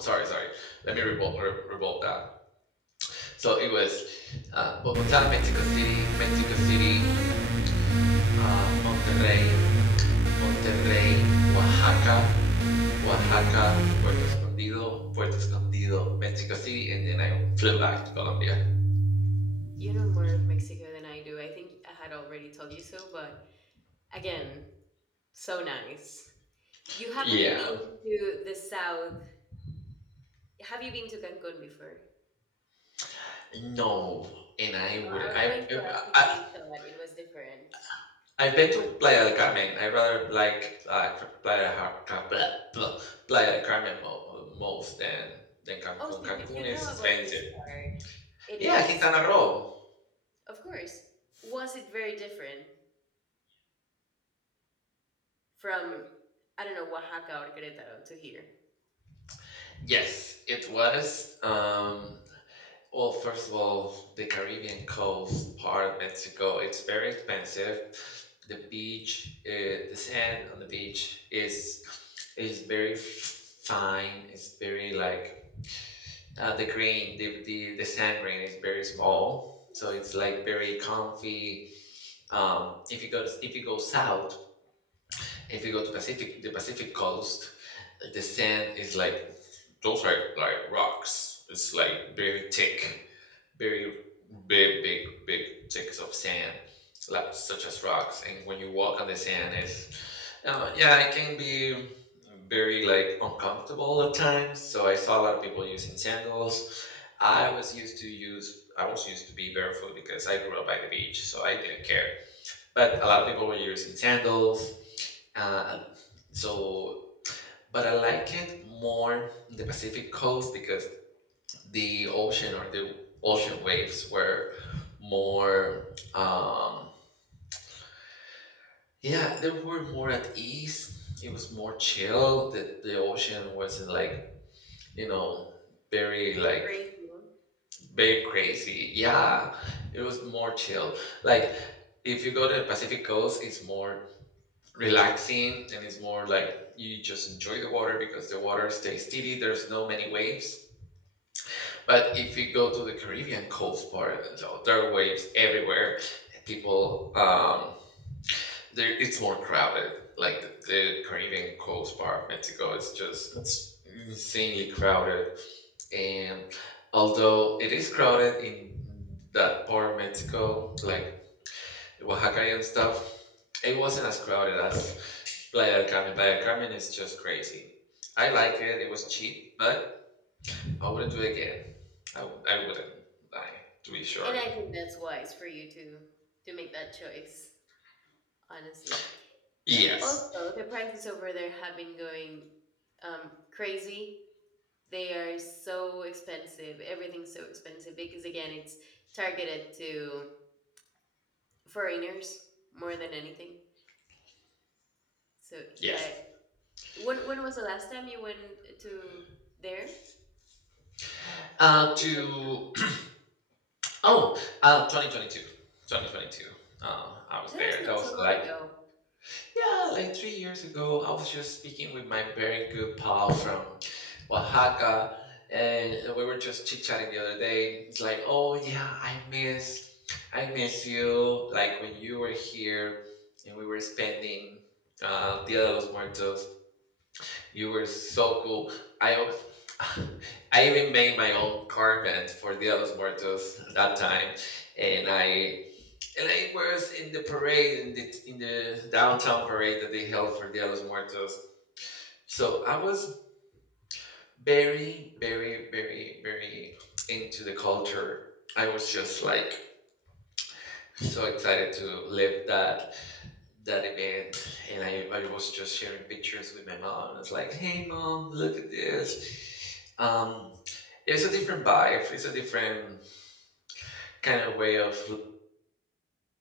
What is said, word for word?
sorry, sorry. Let me revolt, re- revolt that. So it was uh, Bogota, Mexico City, Mexico City, uh, Monterrey, Monterrey, Oaxaca, Oaxaca, Puerto Escondido, Puerto Escondido, Mexico City, and then I flew back to Colombia. You know more of Mexico than I do. I think I had already told you so, but again, so nice. You haven't been Yeah. to the south. Have you been to Cancun before? No, and I would I I went to a I picnic thought it was different. I've been to Playa del Carmen. I rather like uh, Cr- Playa Har- Ca- blah, blah, Playa del Carmen mo- most than than Oh, so Cancun. you, you Cancun is know about this expensive. part. It Yeah, is, Quintana Roo. of course. Was it very different from, I don't know, Oaxaca or Querétaro to here? Yes, it was. Um, well, first of all, the Caribbean coast part of Mexico, it's very expensive. The beach, uh, the sand on the beach is is very f- fine. It's very like uh, the grain, the, the the sand grain is very small, so it's like very comfy. Um, if you go to, if you go south, if you go to Pacific, the Pacific coast, the sand is like those are like rocks. It's like very thick, very big, big, big chunks of sand, like such as rocks. And when you walk on the sand, it's uh, yeah, it can be very like uncomfortable at times. So I saw a lot of people using sandals. I was used to use. I was used to be barefoot because I grew up by the beach, so I didn't care. But a lot of people were using sandals. Uh, so, but I like it more in the Pacific coast because the ocean or the ocean waves were more um yeah, they were more at ease. It was more chill. The, the ocean wasn't like, you know, very like Crazy. very crazy. Yeah, it was more chill. Like if you go to the Pacific coast, it's more relaxing and it's more like you just enjoy the water because the water stays steady. There's no many waves. But if you go to the Caribbean coast part, so there are waves everywhere. People, um, there it's more crowded. Like the, the Caribbean coast part of Mexico is just it's insanely crowded. And although it is crowded in that part of Mexico, like Oaxaca and stuff, it wasn't as crowded as Playa del Carmen. Playa del Carmen is just crazy. I like it. It was cheap, but I wouldn't do it again. I, w- I wouldn't. I, to be And sure. I think that's wise for you to to make that choice, honestly. Yes. Also, the prices over there have been going um, crazy. They are so expensive. Everything's so expensive because again, it's targeted to foreigners more than anything. So Yes. yeah, when when was the last time you went to there? Uh, To to Mexico? oh, uh, twenty twenty-two. twenty twenty-two. Uh, I was That was there. That not was so long like ago. yeah, like three years ago. I was just speaking with my very good pal from Oaxaca, and we were just chit chatting the other day. It's like, oh yeah, I miss, I miss you. Like when you were here, and we were spending uh, Dia de los Muertos. You were so cool. I al- I even made my own garment for Dia de los Muertos that time, and I and I was in the parade in the in the downtown parade that they held for Dia de los Muertos. So I was very, very, very, very into the culture. I was just like so excited to live that that event, and I, I was just sharing pictures with my mom and it's like, hey mom, look at this. um it's a different vibe, it's a different kind of way of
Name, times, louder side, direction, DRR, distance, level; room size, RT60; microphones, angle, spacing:
voice 1, 0.0-2.2 3.1-7.4 7.8-8.1 8.4-9.6 10.0-12.4 13.0-15.4 15.7-18.6 26.8-27.8 33.0-36.4 37.8-38.0 38.4-40.5 40.8-45.3 45.6-46.0 46.2-47.4 47.8-49.6 59.4-73.3 73.6-75.3 75.6-79.4 79.7-84.2 85.1-89.1 89.5-93.0 93.6-93.9 94.3-95.0 95.3-95.4 95.7-96.6 97.1-101.9 102.2-115.8 116.3-116.9 117.2-120.8 121.6-122.9 123.2-125.8 126.1-126.9 127.7-128.5 129.0-134.1 134.6-135.4 135.9-136.6 137.9-141.7 142.0-144.0 144.7-146.5 146.8-150.5 151.4-156.2 156.5-157.7 158.2-159.9 160.2-160.3 160.6-165.6 165.9-171.0 171.4-173.2 173.6-177.6 178.2-179.3 179.6-179.8 180.4-181.5 182.1-182.8 183.3-183.6 183.8-184.3 188.8-189.1 189.7-190.0 205.8-206.0 206.8-207.1 211.0-213.0 214.0-215.4 215.9-216.5 216.8-218.4 219.2-229.8 230.1-232.9 233.4-234.6 235.0-236.4 237.1-245.5 246.1-251.3 251.8-253.1 253.9-256.7 257.1-258.1 258.5-259.6 260.5-263.3 263.6-273.3 273.7-275.1, left 2 dB, 85° left, 1 dB, 5.1 m, -29 dB
sound 1, 4.9-14.3, right 1 dB, 75° right, 2.2 m, -27 dB
sound 2, 6.6-20.6, right 2 dB, 50° right, 0.9 m, -27 dB
voice 2, 19.8-23.3 24.1-24.6 25.3-26.3 26.9-29.3 30.6-32.0 35.0-37.8 38.7-38.9 46.0-48.0 48.5-48.9 50.5-51.0 51.4-52.7 55.6-56.1 56.6-58.5 70.4-70.8 79.7-79.8 136.6-137.3 179.0-179.1 184.2-186.0 186.5-187.5 188.5-189.0 189.7-192.4 193.0-194.1 194.9-200.3 201.7-202.4 202.7-203.5 205.5-206.1 207.0-209.2 209.6-209.9 212.1-212.6 217.5-218.7 255.2-255.3, right 1 dB, ahead, 2 dB, 3.5 m, -39 dB
19.0 x 10.5 x 5.3 m, 0.72 s
head